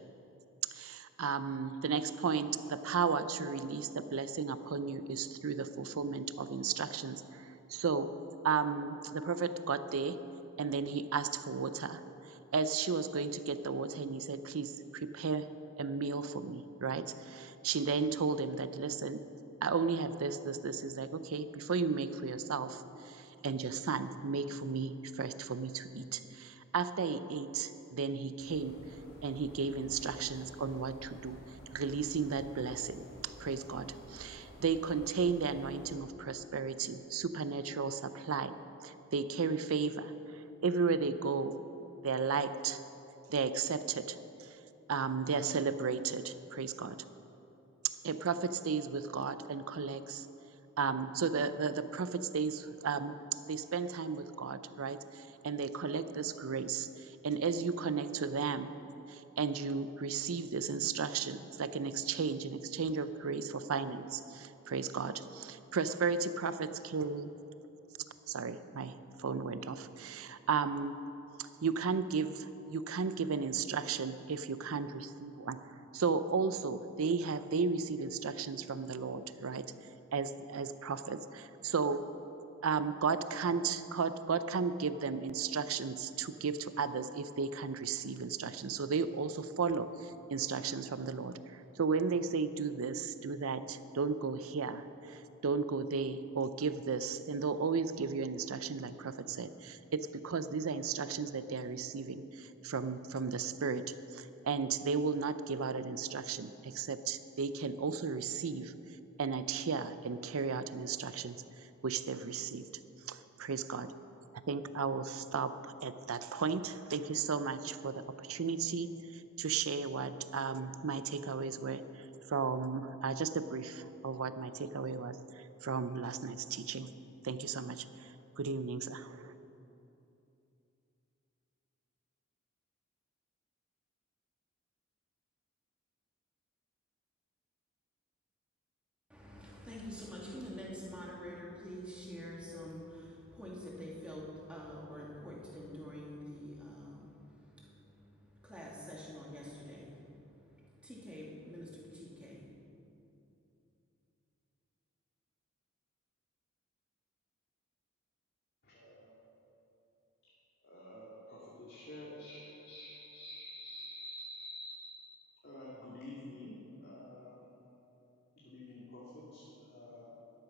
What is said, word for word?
Um, the next point, the power to release the blessing upon you is through the fulfillment of instructions. So um, the prophet got there and then he asked for water. As she was going to get the water, and he said, please prepare a meal for me, right? She then told him that, listen, I only have this, this, this. Is like, okay, before you make for yourself and your son, make for me first for me to eat. After he ate, then he came and he gave instructions on what to do, releasing that blessing. Praise God. They contain the anointing of prosperity, supernatural supply. They carry favor. Everywhere they go, they're liked, they're accepted, um, they're celebrated. Praise God. A prophet stays with God and collects. Um, so the, the, the prophet stays, um, they spend time with God, right? And they collect this grace. And as you connect to them and you receive this instruction, it's like an exchange, an exchange of grace for finance. Praise God. Prosperity prophets carry, sorry, my phone went off. Um, you can't give, you can't give an instruction if you can't receive one. So also they have, they receive instructions from the Lord, right? As, as prophets. So um, God can't, God, God can't give them instructions to give to others if they can't receive instructions. So they also follow instructions from the Lord. So when they say, do this, do that, don't go here, don't go there, or give this, and they'll always give you an instruction like Prophet said. It's because these are instructions that they are receiving from, from the Spirit. And they will not give out an instruction except they can also receive and adhere and carry out an instructions which they've received. Praise God. I think I will stop at that point. Thank you so much for the opportunity to share what um, my takeaways were from, uh, just a brief of what my takeaway was from last night's teaching. Thank you so much. Good evening, sir. Thank you so much. Can the next moderator please share some points that they felt uh, were important to them during the um, class session on yesterday? T K, Minister T K. Uh, Prophetess Church, uh, good evening. Um, good evening, Prophet. Um,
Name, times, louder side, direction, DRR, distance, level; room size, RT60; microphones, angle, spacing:
voice 1, 0.7-10.2 10.6-12.0 12.3-19.3 19.6-28.8 29.2-38.6 38.8-41.6 42.0-42.8 43.3-44.6 44.9-47.0 47.8-50.3 50.8-58.7 59.1-67.3 68.3-71.0 71.4-75.6 75.9-79.7 80.1-82.1 82.6-108.7 109.2-111.4 111.8-112.7 113.1-113.9 114.3-126.9 127.2-129.3, right 5 dB, 85° right, 13 dB, 0.6 m, -34 dB
sound 1, 28.4-35.9, equal, 80° left, 3.7 m, -53 dB
voice 2, 139.1-152.5, equal, 5° right, -5 dB, 2.6 m, -47 dB
voice 3, 158.6-159.1 160.6-165.1 165.4-167.7 168.4-170.1, left 1 dB, 50° left, -6 dB, 2.2 m, -49 dB
13.5 x 12.0 x 5.9 m, 2.9 s
head